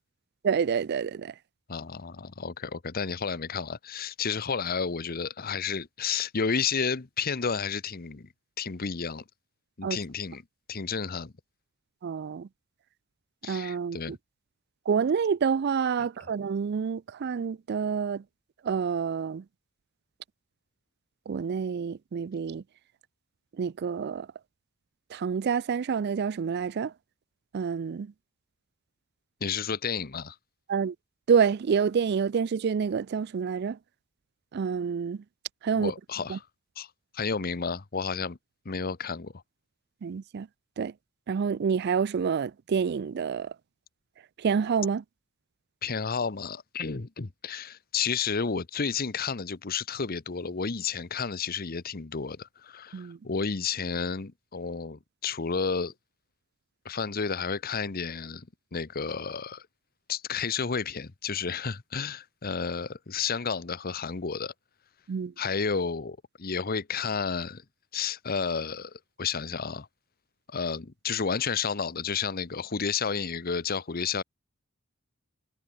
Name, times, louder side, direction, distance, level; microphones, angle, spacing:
voice 1, 0.4-1.3 9.8-10.0 12.0-12.5 13.5-14.0 14.9-18.2 18.6-19.4 21.3-22.6 23.6-24.3 25.1-26.9 27.5-28.1 30.7-30.9 31.3-33.8 34.5-35.2 35.6-35.9 36.3-36.4 40.0-40.5 40.8-40.9 41.3-43.5 44.4-45.0 52.9-53.2 65.1-65.3, right 6 dB, 50° right, 0.4 m, -28 dB
voice 2, 1.7-8.3 8.6-9.2 9.8-10.4 10.7-11.3 13.4-14.2 16.0-16.1 29.4-30.4 35.7-36.5 36.8-36.9 37.1-38.4 38.6-39.3 45.8-55.9 56.8-59.7 60.1-64.5 65.4-67.6 67.9-69.9 70.5-74.2, left 5 dB, 45° left, 0.9 m, -31 dB
head